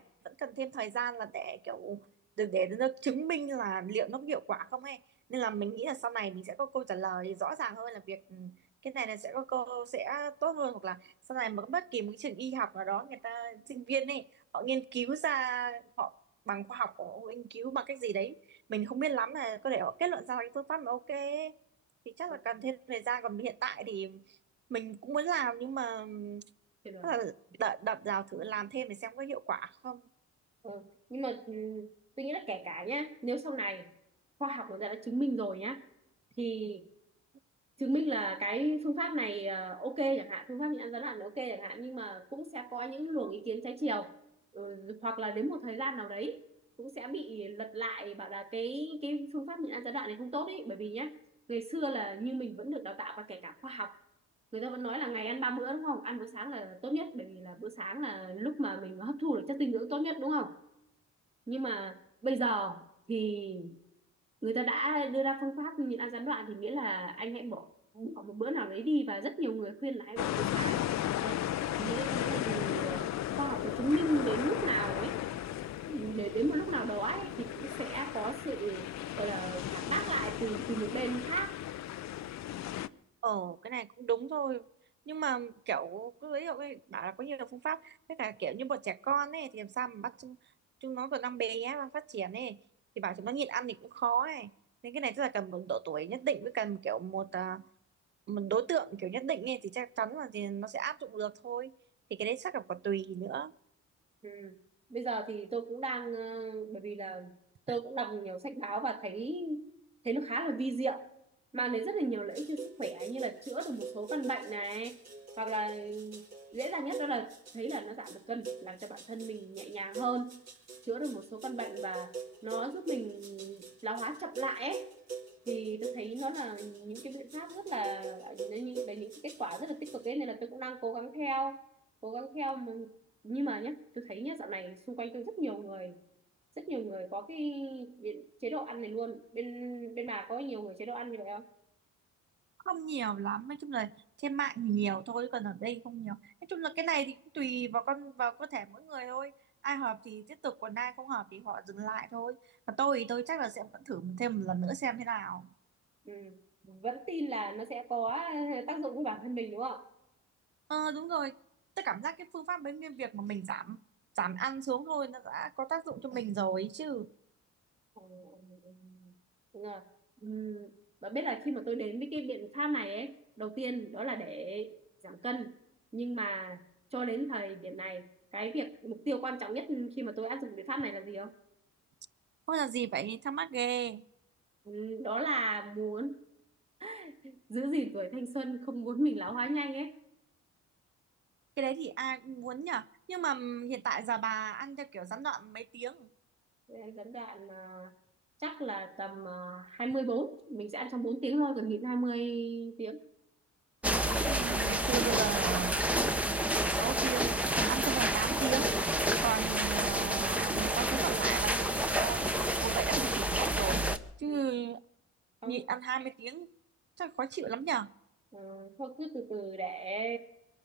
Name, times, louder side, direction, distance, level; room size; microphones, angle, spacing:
voice 1, 0.0-2.0 2.4-5.0 5.3-8.6 8.8-14.3 14.5-16.1 16.5-21.5 22.1-24.2 24.7-26.4 27.0-30.0 83.2-84.7 85.1-90.4 90.8-92.6 93.0-94.5 94.8-97.6 98.3-101.7 102.1-103.5 142.7-143.9 144.2-146.2 146.5-149.3 149.6-152.4 152.7-155.5 160.7-161.3 161.8-163.8 164.2-167.1 182.5-184.0 191.6-196.1 204.3-205.8 206.7-208.7 209.2-212.3 212.6-213.9 214.2-214.8 215.4-216.5 217.0-217.9, right 8 dB, 35° right, 0.5 m, -35 dB
voice 2, 30.6-31.9 32.2-33.9 34.4-35.8 36.4-36.8 37.8-44.1 44.5-46.4 46.8-51.1 51.5-54.0 54.5-60.5 61.5-61.9 62.2-63.8 64.4-67.7 67.9-70.8 71.2-71.4 71.8-75.2 75.9-78.9 79.2-81.6 104.2-104.6 104.9-107.3 107.7-109.6 110.0-111.1 111.5-115.0 115.4-116.3 116.5-120.4 120.8-122.1 122.4-124.9 125.5-131.6 132.0-132.9 133.2-136.0 136.6-141.4 156.0-156.4 156.7-159.8 168.0-169.1 169.5-169.8 170.2-170.7 171.0-174.7 175.0-175.5 175.9-176.6 176.9-181.3 184.6-186.2 186.8-189.9 196.7-197.9 198.4-203.0 214.3-214.4 215.4-215.7 218.3-220.2, right 2 dB, 20° right, 1.6 m, -36 dB
sound 1, 70.2-82.9, left 12 dB, 60° left, 0.6 m, -35 dB
sound 2, 112.3-130.1, right 5 dB, 60° right, 2.9 m, -44 dB
sound 3, 203.8-214.0, equal, 5° right, 0.9 m, -29 dB
23.0 x 8.8 x 7.0 m
cardioid pair, 90°, 30 cm